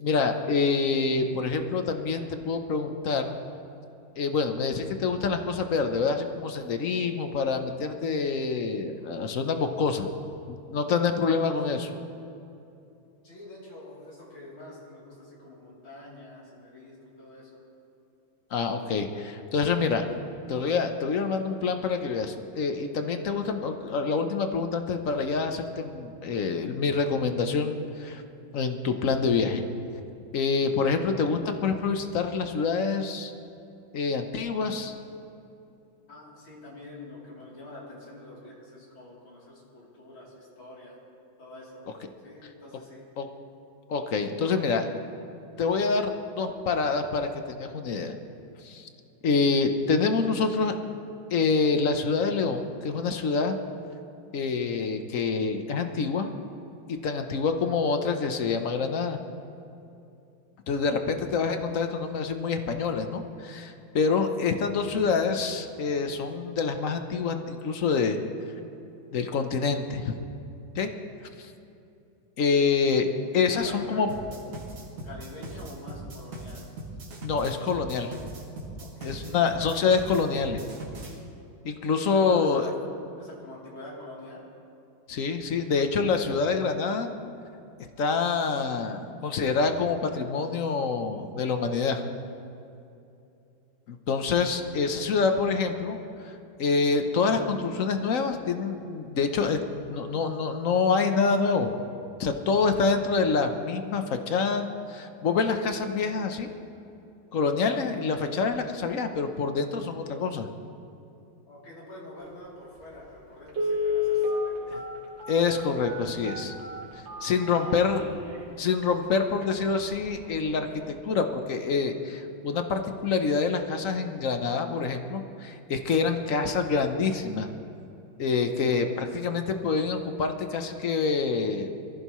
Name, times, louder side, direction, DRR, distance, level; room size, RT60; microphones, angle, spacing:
voice 1, 0.0-3.3 4.2-10.1 10.5-11.9 18.5-20.1 20.5-28.2 28.5-29.6 30.3-33.3 33.9-35.0 43.2-43.3 43.9-44.9 45.6-48.1 48.6-48.9 49.2-50.7 51.3-53.6 54.3-56.3 56.9-59.2 60.7-68.2 69.1-70.1 70.8-70.9 71.4-71.5 72.4-73.1 73.3-74.1 77.2-78.1 79.0-80.6 81.6-82.7 85.1-87.1 88.0-92.0 93.9-96.0 96.2-96.3 96.6-101.7 102.2-104.6 104.9-106.5 107.3-110.5 114.7-114.8 115.3-116.5 117.2-118.0 118.6-127.5 128.2-131.7, left 5 dB, 55° left, 6 dB, 1.0 m, -26 dB
voice 2, 13.2-17.5 36.1-41.0 41.4-41.9 42.2-43.0 73.3-74.6 75.0-76.6 78.8-79.2 82.1-82.8 83.2-84.4 111.5-114.7 117.4-117.8, left 1 dB, 80° left, -6 dB, 4.1 m, -45 dB
sound 1, 74.1-81.1, right 2 dB, 85° right, 2.9 m, -40 dB
Telephone, 112.8-112.9 113.5-118.4 118.9-119.0 119.3-119.5 119.9-120.2 120.5-120.6, left 4 dB, 65° right, 3.7 m, -30 dB
23.0 x 14.5 x 3.1 m, 2.7 s
omnidirectional pair, 2.2 m